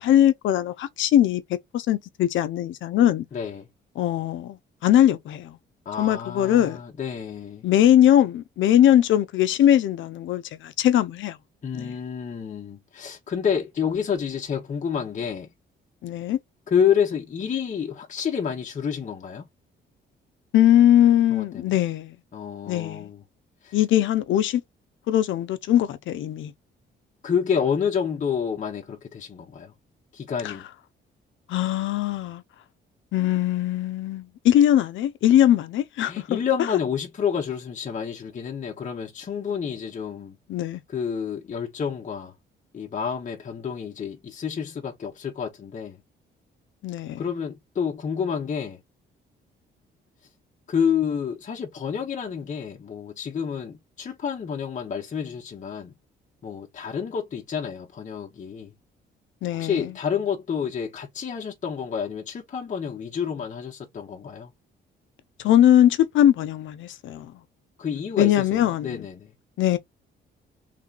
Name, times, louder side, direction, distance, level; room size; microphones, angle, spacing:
voice 1, 0.0-3.3 4.0-5.6 6.0-6.8 7.6-11.4 11.7-11.9 16.0-16.4 20.5-22.2 22.7-23.1 23.7-24.6 25.1-26.5 30.4-30.5 31.5-32.4 33.1-36.4 40.5-40.8 46.8-47.3 59.4-59.8 65.4-67.3 68.2-69.0 69.6-69.8, left 11 dB, 75° left, 0.6 m, -21 dB
voice 2, 3.3-3.7 5.8-7.7 11.6-15.5 16.7-19.5 21.3-21.8 22.3-23.2 23.6-23.7 27.2-29.7 30.1-30.7 36.1-40.4 40.9-42.3 42.7-46.0 47.2-48.8 50.7-55.9 56.4-58.7 59.5-64.5 67.8-69.3, left 7 dB, 40° left, 0.8 m, -29 dB
3.7 x 3.4 x 2.4 m
cardioid pair, 90°, 20 cm